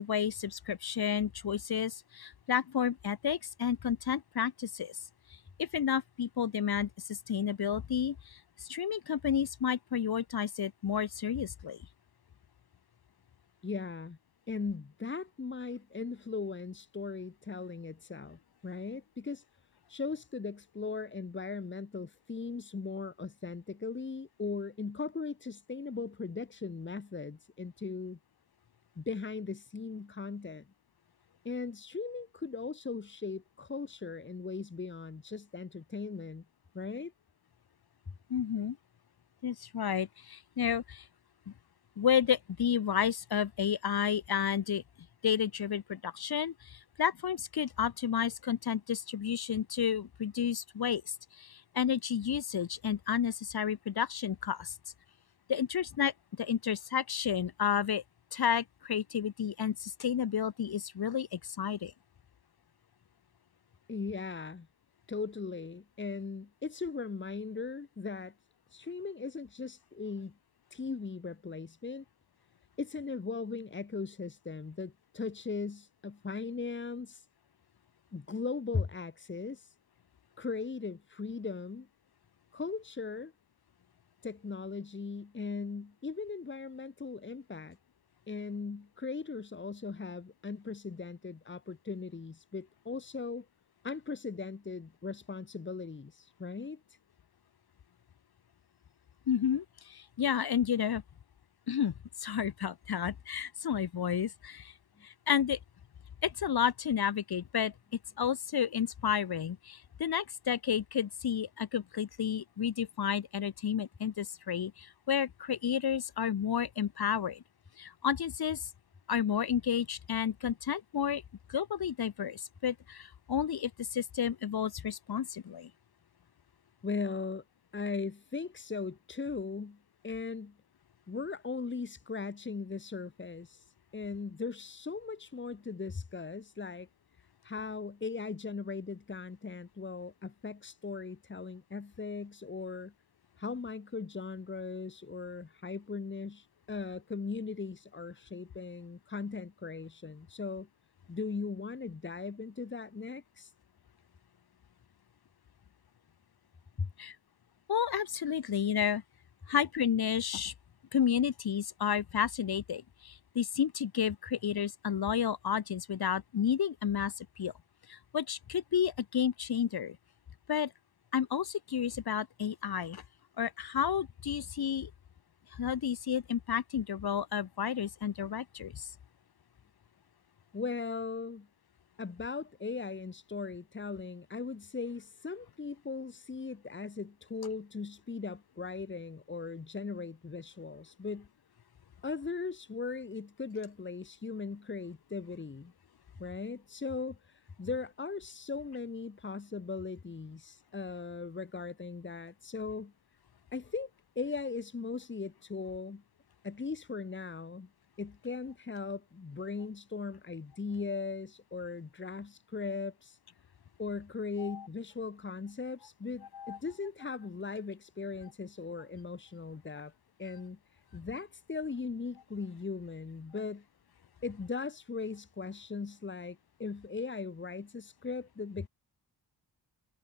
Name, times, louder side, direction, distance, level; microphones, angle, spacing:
voice 1, 0.0-4.9 5.6-11.8 38.3-38.8 39.4-41.0 41.5-41.6 42.0-44.8 45.2-54.7 55.5-58.0 58.3-61.9 99.3-101.0 101.7-104.7 105.0-105.6 106.2-107.7 108.2-117.4 117.8-118.7 119.1-121.2 121.5-125.7 157.0-157.1 157.7-159.0 159.5-160.5 160.9-167.5 167.9-170.0 170.5-170.7 171.1-173.0 173.4-174.9 175.5-178.9 214.4-214.7 216.3-216.6, left 8 dB, 60° left, 6.4 m, -31 dB
voice 2, 13.6-14.2 14.5-19.4 19.9-28.2 29.0-30.6 31.4-36.4 36.7-37.1 38.1-38.2 63.9-64.7 65.1-68.3 68.7-70.3 70.7-72.0 72.8-77.3 78.1-79.7 80.4-81.9 82.5-83.3 84.2-87.8 88.3-93.5 93.8-96.8 126.8-127.4 127.7-129.8 130.0-130.5 131.1-133.6 133.9-136.9 137.4-142.9 143.4-150.7 151.1-153.5 156.8-156.9 180.5-181.5 182.0-191.3 192.0-195.7 196.2-202.9 203.5-203.9 204.2-206.0 206.4-207.7 208.0-213.2 213.8-219.9 220.2-220.6 220.9-223.6 224.2-228.7, left 4 dB, 25° left, 2.7 m, -38 dB
wide cardioid pair, 165°, 42 cm